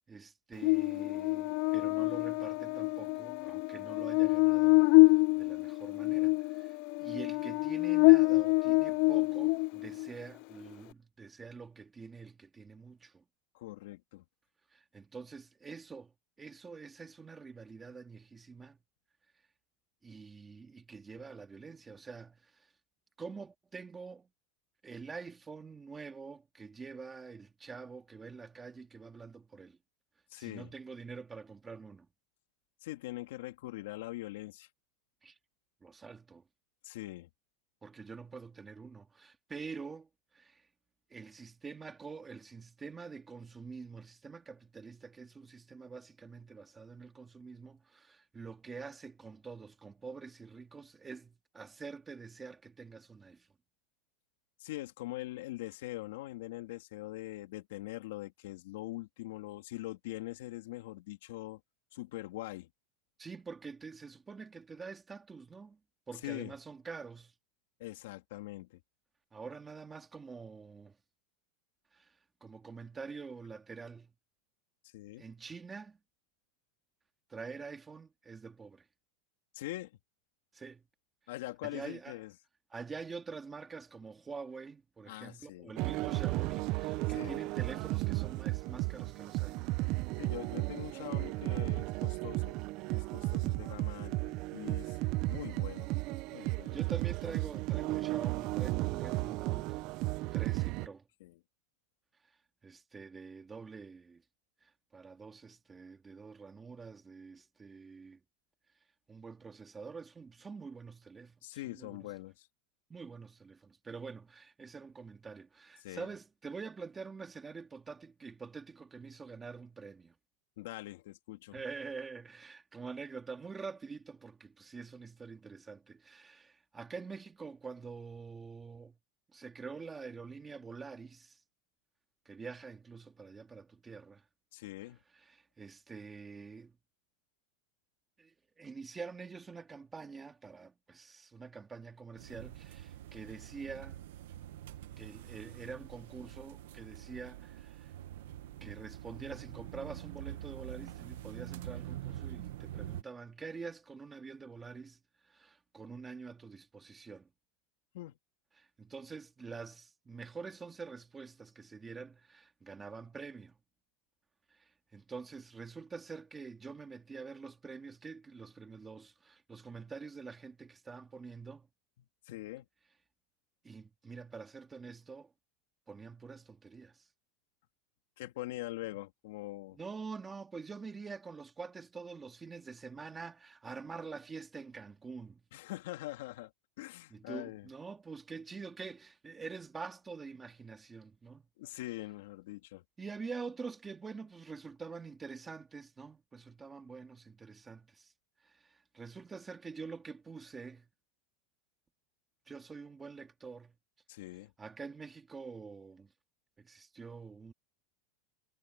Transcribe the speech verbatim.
Este, pero no lo reparte tampoco, aunque no lo haya ganado de la mejor manera. Y el que tiene nada o tiene poco, desea, desea lo que tiene el que tiene mucho. Correcto. Entonces, eso, eso, esa es una rivalidad añejísima y, y que lleva a la violencia. O sea, ¿cómo tengo el iPhone nuevo que lleva el chavo que va en la calle y que va hablando por él? Sí. Si no tengo dinero para comprarme uno. Sí, tienen que recurrir a la violencia. Lo asalto. Sí. Porque yo no puedo tener uno. Pero el sistema, el sistema de consumismo, el sistema capitalista, que es un sistema básicamente basado en el consumismo, lo que hace con todos, con pobres y ricos, es hacerte desear que tengas un iPhone. Sí, es como el, el deseo, ¿no? Venden el deseo de, de tenerlo, de que es lo último, lo, si lo tienes eres, mejor dicho, súper guay. Sí, porque te, se supone que te da estatus, ¿no? Porque sí, además son caros. Exactamente. Ahora nada más como, como comentario lateral. Sí. En China, traer iPhone es de pobre. Sí. Sí. Allá, ¿cuál allá es? Hay, es? Allá hay otras marcas como Huawei, por ejemplo, ah, sí, o el mismo Xiaomi, que tienen teléfonos que son más, más caros que los iPhone. Sí, yo, yo tengo un Xiaomi que es costoso, es costoso de gama alta, es muy bueno. Yo también traigo, traigo un Xiaomi, traigo un Redmi trece Pro, okay, este, de doble, para dos, este, de dos ranuras, de este, un buen procesador, es un, son muy buenos teléfonos. Sí, son buenos. buenos. Muy buenos teléfonos, pero bueno, ese era un comentario. Sí. ¿Sabes? Te voy a plantear un escenario hipotético, hipotético que me hizo ganar un premio. Dale, te escucho. Eh, como anécdota, muy rapidito porque pues sí es una historia interesante. Acá en México, cuando se creó la aerolínea Volaris, que viaja incluso para allá, para tu tierra, sí, este... iniciaron ellos una campaña para, pues, una campaña comercial que decía que era un concurso que decía que respondieras, si comprabas un boleto de Volaris, podías entrar al concurso y te preguntaban, ¿qué harías con un avión de Volaris con un año a tu disposición? Mm. Entonces, las mejores once respuestas que se dieran ganaban premio. Entonces resulta ser que yo me metí a ver los premios, que los premios, los, los comentarios de la gente que estaban poniendo. Sí. Y mira, para serte honesto, ponían puras tonterías. ¿Qué ponían luego? Como... No, no, pues yo me iría con los cuates todos los fines de semana a armar la fiesta en Cancún. Y tú, ay, no, pues qué chido, que eres vasto de imaginación, ¿no? Sí, mejor dicho. Y había otros que, bueno, pues resultaban interesantes, ¿no? Resultaban buenos, interesantes. Resulta ser que yo lo que puse, yo soy un buen lector. Sí. Acá en México existió un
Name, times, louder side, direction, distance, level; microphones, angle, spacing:
voice 1, 0.1-13.2 14.7-16.1 16.4-18.8 20.0-22.7 23.2-24.3 24.8-29.8 30.4-32.1 35.2-35.4 35.8-36.4 37.8-40.1 40.3-40.6 41.1-53.5 63.2-65.8 66.1-67.3 69.3-70.9 71.9-72.1 72.4-74.1 75.2-76.0 77.3-78.8 80.5-80.8 81.6-82.2 82.7-89.6 96.4-99.8 100.3-101.1 102.6-104.2 104.6-108.2 109.1-112.1 112.9-120.1 121.5-129.0 129.3-131.4 132.3-134.2 135.3-136.7 138.2-144.0 145.0-147.9 148.6-155.0 155.3-157.3 158.6-163.5 164.5-171.7 173.6-175.3 175.9-177.0 179.7-185.4 187.1-191.4 193.0-198.1 198.4-200.9 202.5-203.7 204.6-206.1 206.6-207.5, right 5 dB, 15° right, 2.3 m, -46 dB
Buzz, 0.6-10.1, left 28 dB, 45° left, 0.3 m, -26 dB
voice 2, 13.5-14.2 30.3-30.7 32.8-34.7 36.8-37.3 54.6-61.6 61.9-62.7 66.2-66.5 67.8-68.8 74.9-75.3 79.5-79.9 81.3-82.3 85.1-85.8 87.1-87.4 90.2-92.6 92.9-95.0 95.3-96.8 101.2-101.4 111.4-112.5 115.8-116.1 120.6-121.6 134.5-135.0 157.9-158.1 172.0-172.7 178.2-179.8 185.5-186.5 186.8-187.7 191.6-192.8 204.1-204.5, left 17 dB, 70° left, 3.3 m, -43 dB
sound 1, 85.8-100.9, right 21 dB, 40° right, 0.5 m, -34 dB
sound 2, 142.2-153.0, right 12 dB, 75° right, 1.1 m, -45 dB
supercardioid pair, 160°, 0 cm